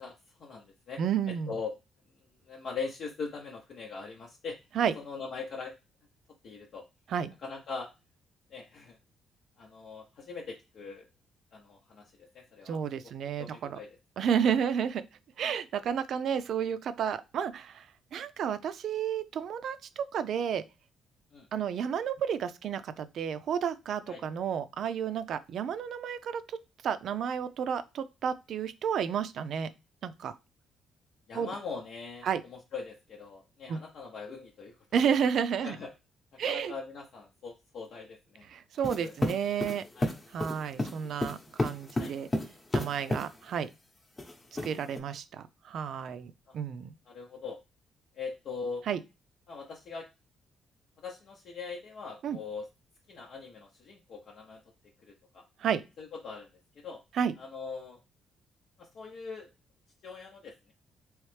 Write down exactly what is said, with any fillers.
あ、そうなんですね。えっうん。と、ん、ね、ま、練習するための船がありまして、はい。その名前から取っていると、はい。なかなかね、あの、初めて聞く、あの、話ですね、それは。そうですすごくね、興味だから深いです。なかなかね、そういう方、ま、なんか私、友達とかで、うん。あの、山登りが好きな方って、穂高とはい。かの、ああいうなんか山の名前から取った名前をとら取ったっていう人はいましたね。なんか。ほだ山もね、はい。面白いですけど、ね、うん。あなたの場合海ということで、なかなか皆さん、そ壮大ですね。そうですね。はい。はい、そんな感じはい。で、名前が、はい、付けられました。はい。あ、うん。なるほど。えっと、はい。ま、私が私の知り合いでは、うん。こう、好きなアニメの主人公から名前を取ってくるとか、はい。そういうことはあるんですけど、はい。あの、ま、そういう父親のですね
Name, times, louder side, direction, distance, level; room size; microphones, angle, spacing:
voice 1, 0.4-1.0 1.5-1.7 2.5-4.6 4.9-5.7 6.4-6.8 7.4-7.9 8.5-9.0 9.6-11.1 11.5-12.1 12.3-12.8 13.4-13.9 14.6-14.7 21.3-21.5 24.1-24.2 31.3-34.7 35.0-35.2 35.6-35.9 36.5-38.4 39.0-39.1 40.0-40.1 41.9-42.1 47.1-47.6 48.1-48.8 49.5-50.1 51.0-52.7 53.1-54.6 55.3-55.4 56.0-56.5 56.8-57.0 57.4-58.0 58.8-59.5 60.0-60.7, left 4 dB, 65° left, 0.7 m, -41 dB
voice 2, 1.0-1.6 4.8-4.9 7.1-7.3 12.7-13.8 14.2-15.0 15.4-17.9 18.1-20.6 21.5-26.6 26.8-29.7 30.0-30.3 31.3-31.5 32.2-32.4 33.7-33.8 34.9-35.8 36.4-36.7 38.4-39.8 40.3-42.3 42.7-43.7 44.6-46.9 48.9-49.0 52.2-52.4 55.6-55.8 57.1-57.3, right 8 dB, 70° right, 0.4 m, -31 dB
sound 1, 38.8-43.3 44.2-45.0, left 1 dB, 25° left, 0.8 m, -31 dB
3.2 x 3.1 x 3.2 m
cardioid pair, 90°, 0 cm